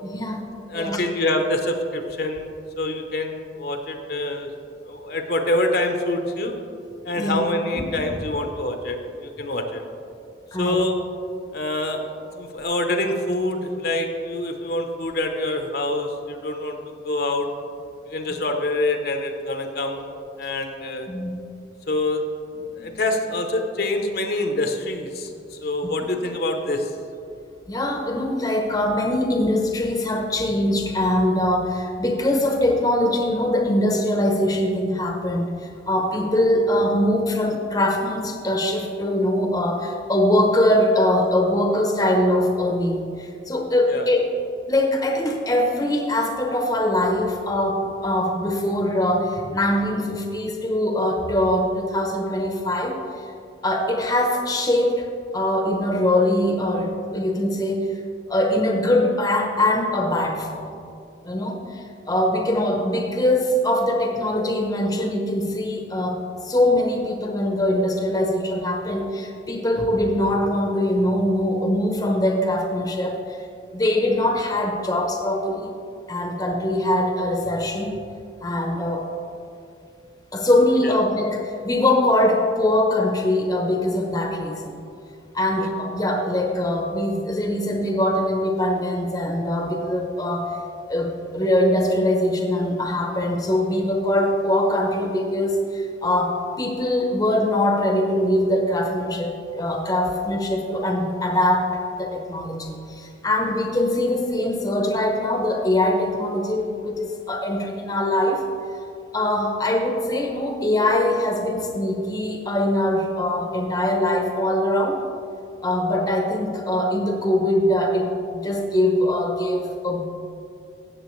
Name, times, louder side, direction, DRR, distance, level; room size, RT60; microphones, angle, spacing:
voice 1, 0.0-0.5 0.7-1.0 7.1-7.4 7.7-7.8 10.5-10.8 21.1-21.4 22.8-22.9 27.7-44.2 44.7-53.2 53.6-55.1 55.3-57.9 58.3-60.7 61.3-73.2 73.7-75.7 76.1-77.9 78.4-79.1 80.3-84.8 85.3-90.6 90.9-108.4 109.1-115.0 115.6-120.0, left 1 dB, 20° left, 2 dB, 0.7 m, -22 dB
voice 2, 0.7-2.5 2.8-4.5 4.8-6.6 7.0-9.8 10.6-11.0 11.5-16.8 17.0-17.5 18.1-20.1 20.4-21.1 21.9-22.2 22.8-26.9 43.9-44.1 80.8-81.0 85.6-85.7, left 1 dB, 50° left, 4 dB, 0.8 m, -26 dB
15.5 x 7.4 x 3.1 m, 2.4 s
head